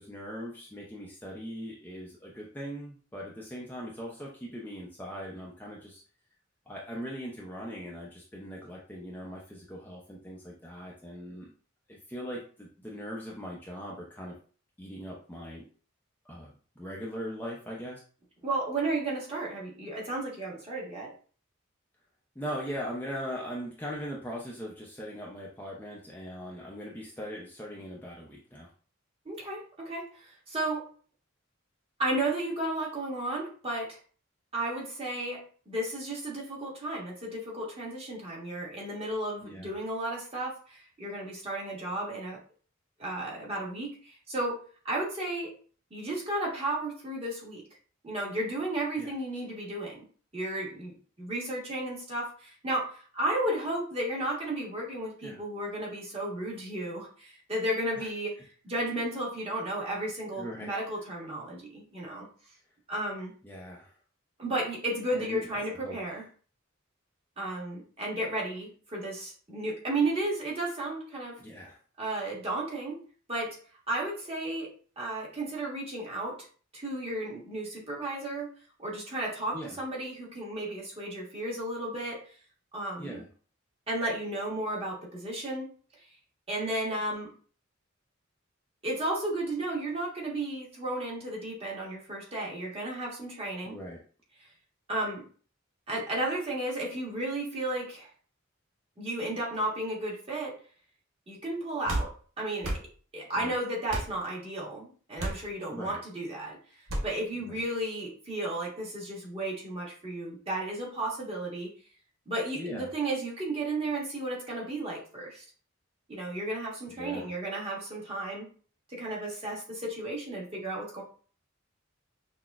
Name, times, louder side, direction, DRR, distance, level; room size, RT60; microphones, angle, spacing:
voice 1, 0.0-6.0 6.7-11.5 11.9-14.3 14.8-15.6 16.2-16.5 16.8-18.0 22.4-28.7 39.4-39.8 49.0-49.1 55.2-55.4 57.9-58.1 60.2-60.7 63.4-63.9 65.1-65.5 65.8-66.2 71.4-71.8 79.5-79.8 83.0-83.3 93.6-94.0 103.4-103.5 105.7-106.0 107.4-107.6 112.6-112.9 117.0-117.3, equal, 10° left, -3 dB, 0.5 m, -40 dB
voice 2, 18.4-21.1 29.2-30.8 32.0-34.0 34.5-42.4 43.0-45.5 45.9-47.6 48.0-50.0 50.3-58.4 58.6-62.3 62.9-63.3 64.4-66.2 67.4-71.4 72.0-73.0 73.3-73.6 73.9-74.7 75.0-76.4 76.7-78.5 78.8-82.4 82.7-83.2 83.9-85.7 86.5-87.3 88.8-93.8 94.9-95.2 95.9-98.1 99.0-100.6 101.3-102.1 102.4-102.8 103.1-106.6 107.0-111.7 112.3-115.4 116.1-118.5 118.9-121.0, right 1 dB, 30° right, -4 dB, 1.2 m, -33 dB
sound 1, 101.9-102.1 102.6-102.8 103.9-104.1 105.2-105.4 106.9-107.1, right 1 dB, 85° right, 0.9 m, -31 dB
5.8 x 2.1 x 2.4 m, 0.42 s
head